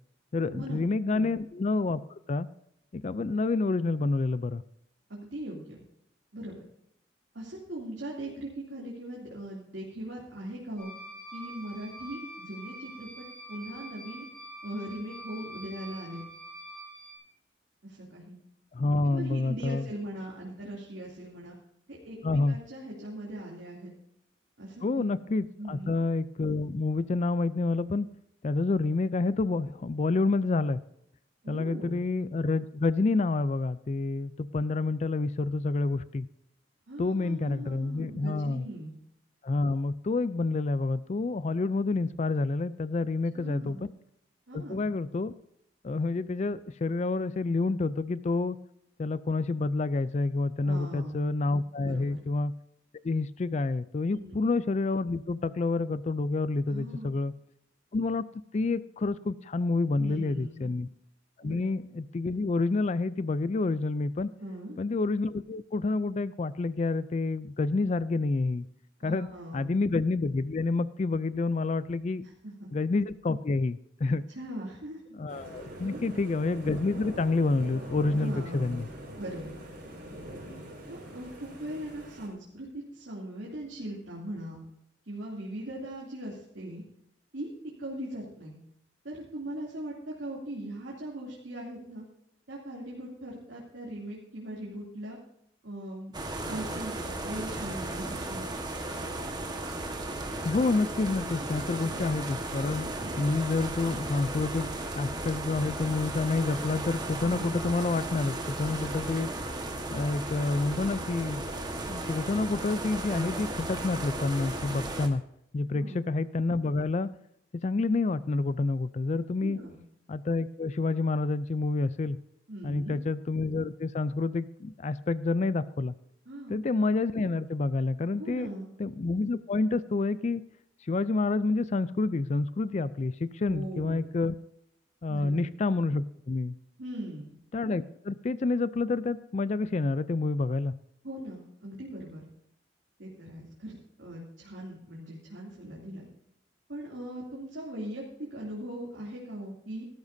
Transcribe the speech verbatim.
तर बरोबर. रिमेक गाणे न वापरता एक आपण नवीन ओरिजिनल बनवलेलं बरं. अगदी योग्य. बरोबर. असं तुमच्या देखरेखीखाली किंवा द अ, देखिवात आहे का हो, की मराठी जुने चित्रपट पुन्हा नवीन अ, रिमेक होऊन उदयाला आलेत? असं काही? किंवा हां, बघा हिंदी आता असेल म्हणा, आंतरराष्ट्रीय असेल म्हणा, ते हां, हां. एकमेकांच्या ह्याच्यामध्ये आले आहेत. असं हो, काही? नक्कीच. हं, हं. आता एक अ, मूव्हीचं नाव माहीत नाही मला, पण त्याचा जो रिमेक आहे तो बॉ बॉलिवूडमध्ये झालाय. त्याला ओह! काहीतरी रज गजनी नाव आहे बघा. ते तो पंधरा मिनिटाला विसरतो सगळ्या गोष्टी. हां, तो हां, मेन हां, कॅरेक्टर आहे. म्हणजे हां. हां, गजनी. हां. मग तो एक बनलेला आहे बघा. तो हॉलिवूडमधून इन्स्पायर झालेला आहे. त्याचा रिमेकच आहे तो अच्छा. पण. तर तो हां. काय करतो अ, म्हणजे त्याच्या शरीरावर असे लिहून ठेवतो, की तो त्याला कोणाशी बदला घ्यायचा आहे किंवा त्यानं हां. त्याचं नाव काय आहे बरोबर. किंवा त्याची हिस्ट्री काय आहे. तो ही पूर्ण शरीरावर लिहितो, टकलं वगैरे करतो, डोक्यावर लिहितो त्याचं हां. सगळं. पण मला वाटतं ती एक खरंच खूप छान मूव्ही बनलेली आहे हं. त्यांनी. आणि ती कशी ओरिजिनल आहे, ती बघितली ओरिजिनल मी पण. हं. पण ती ओरिजिनलमध्ये कुठे ना कुठे एक वाटलं, की अरे ते गजनीसारखी नाही आहे ही. कारण हां. आधी मी गजनी बघितली आणि मग ती बघितल्यावर मला वाटलं, की गजनीचीच कॉपी आहे ही. अच्छा. तर अ, नक्की ठीक आहे. म्हणजे गजनी तरी चांगली बनवली ओरिजिनलपेक्षा हां. त्यांनी. बरोबर. मग अ, खूप वेळेला ना सांस्कृतिक संवेदनशीलता म्हणा किंवा विविधता जी असते, ती टिकवली जात नाही. तर तुम्हाला असं वाटतं का हो, की ह्या ज्या गोष्टी आहेत ना, त्या कारणीभूत ठरतात त्या रिमेक किंवा रिबूटला अ, नको अपयश येण्याच्या मागे? हो, नक्कीच, नक्कीच. त्या तर गोष्टी आहेतच. कारण तुम्ही जर तो सांस्कृतिक ॲस्पेक्ट जो आहे तो मूळचा नाही जपला, तर कुठं ना कुठं तुम्हाला वाटणारच. कुठं ना कुठं ते अ, एक अ, म्हणतो ना, की ते कुठं ना कुठं ती जी आहे ती खटकणार लोकांना ते बघताना. जे हं. प्रेक्षक आहेत त्यांना बघायला ते चांगले नाही वाटणार कुठं ना कुठं. जर तुम्ही बरोबर. आता एक शिवाजी महाराजांची मूव्ही असेल आणि हं. त्याच्यात तुम्ही जर ते सांस्कृतिक ॲस्पेक्ट जर नाही दाखवला, तर हां. ते मजाच नाही येणार ते बघायला. कारण हो ते ना. ते मूव्हीचा पॉइंटच तो आहे, की शिवाजी महाराज म्हणजे संस्कृती, संस्कृती आपली, शिक्षण किंवा हो. एक अ, बरोबर. निष्ठा म्हणू शकता तुम्ही. हं. त्या टाइप. तर तेच नाही जपलं तर त्यात मजा कशी येणार आहे ते मूव्ही बघायला? हो ना. अगदी बरोबर. ते तर आहेच. खरंच अ, छान म्हणजे छान सल्ला दिलात. पण अ, तुमचा वैयक्तिक अनुभव आहे का हो, की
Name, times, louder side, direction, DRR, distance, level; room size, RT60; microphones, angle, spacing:
voice 1, 0.3-2.0 2.3-2.5 2.9-4.6 18.7-19.9 22.2-22.6 24.8-28.1 28.4-30.8 31.5-36.3 37.0-38.6 39.4-43.9 44.5-45.3 45.8-48.6 49.0-52.5 53.0-57.3 57.9-58.2 58.5-60.9 61.4-64.3 64.8-68.7 69.0-69.3 69.5-72.2 72.7-74.2 75.2-78.9 100.4-102.9 103.1-104.7 105.0-109.3 109.9-111.4 111.9-115.2 115.5-117.1 117.6-119.6 120.1-122.2 122.6-125.9 126.5-128.5 128.8-130.4 130.8-134.4 135.0-136.5 137.5-140.7, left 3 dB, 40° left, 16 dB, 0.4 m, -28 dB
voice 2, 5.1-5.8 6.3-6.6 7.3-10.9 11.3-14.3 14.6-16.2 17.8-18.4 19.0-21.5 21.9-23.9 24.6-25.1 25.6-26.0 31.4-32.0 36.9-38.9 43.3-43.9 44.5-44.9 50.6-51.3 51.8-52.2 54.1-54.4 56.7-57.1 60.0-60.7 61.4-61.6 64.4-64.8 69.0-69.7 72.2-72.7 74.0-75.0 75.8-76.2 78.0-78.9 79.2-79.5 80.1-80.2 80.9-84.6 85.1-86.8 87.3-87.5 87.8-88.6 89.0-92.0 92.5-95.2 95.6-96.1 96.4-98.4 101.8-102.1 103.0-103.2 107.2-107.5 115.7-116.0 119.4-119.8 122.5-123.0 126.2-126.6 128.1-128.7 133.4-134.0 135.1-135.4 136.8-137.3 141.0-142.2 143.0-146.0 146.7-149.9, right 1 dB, 90° right, -4 dB, 2.8 m, -40 dB
sound 1, 10.8-17.1, right 1 dB, 5° left, 3.8 m, -45 dB
sound 2, 75.3-82.3, right 1 dB, 50° right, 4.6 m, -43 dB
sound 3, 96.1-115.1, right 2 dB, 20° right, 1.4 m, -35 dB
17.0 x 13.5 x 2.7 m, 0.76 s
head